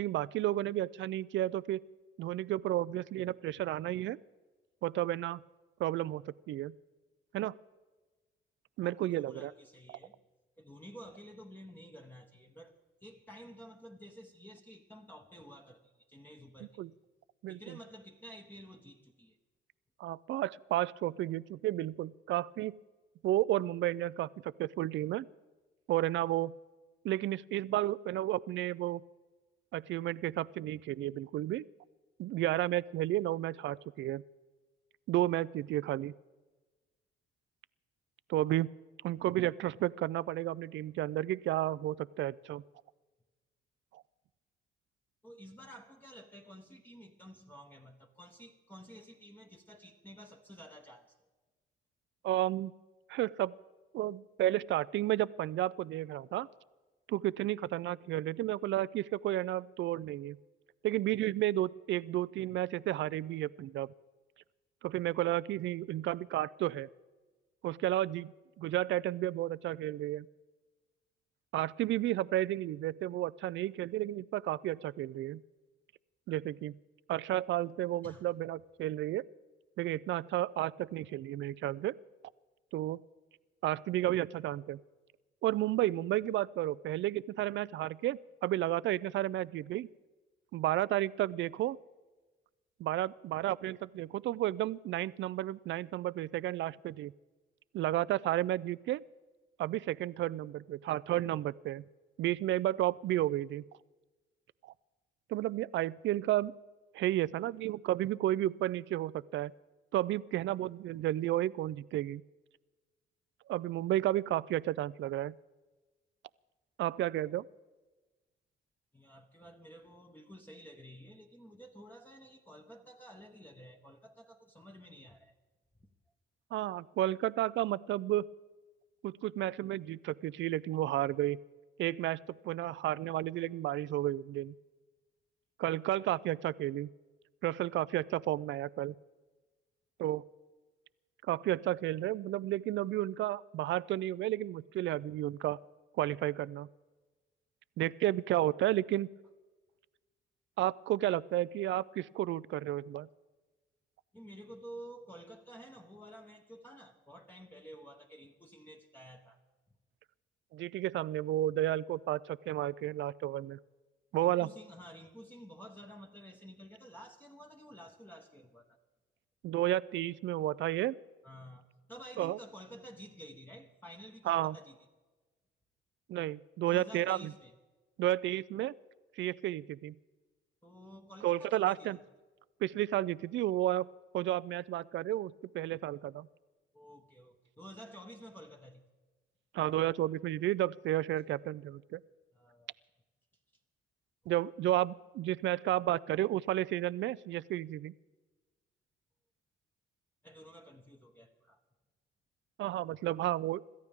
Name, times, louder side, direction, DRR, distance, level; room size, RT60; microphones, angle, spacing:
voice 1, 0.0-1.8 2.2-4.2 4.8-5.4 5.8-6.7 7.3-7.5 8.8-9.5 16.8-16.9 17.4-17.8 20.0-22.8 23.2-25.3 25.9-26.5 27.0-29.0 29.7-31.6 32.2-34.2 35.1-36.1 38.3-38.7 39.0-42.6 43.9-44.0 52.2-52.7 53.1-53.5 53.9-56.5 57.1-60.4 60.8-63.9 64.8-66.9 67.6-70.3 71.5-75.4 76.3-76.7 77.1-79.2 79.8-81.9 82.7-83.0 83.6-84.8 85.4-89.9 90.5-91.8 92.8-97.1 97.7-99.0 99.6-101.8 102.2-103.6 104.6-104.7 105.3-106.5 106.9-109.5 109.9-112.2 113.5-115.3 116.8-117.4 126.5-128.3 129.0-131.4 131.8-134.5 135.6-136.9 137.4-138.9 140.0-140.2 141.3-145.6 146.0-146.7 147.8-149.1 150.6-153.1 160.5-163.6 164.1-164.5 169.4-171.0 172.2-172.4 174.3-174.6 176.1-177.3 178.0-178.7 179.2-179.9 181.2-182.0 182.6-183.9 184.1-186.3 189.5-192.0 194.3-197.9 202.6-203.6, right 14 dB, 70° right, 19 dB, 0.4 m, -32 dB
voice 2, 8.8-10.2 10.6-16.8 17.5-19.4 45.2-51.2 78.0-78.2 118.9-125.3 154.1-159.4 164.2-168.8 171.2-174.8 176.7-177.6 180.6-182.0 186.7-188.8 192.3-192.7 200.2-201.6, equal, 10° left, 2 dB, 1.2 m, -52 dB
26.0 x 14.0 x 3.6 m, 1.2 s
cardioid pair, 90°, 20 cm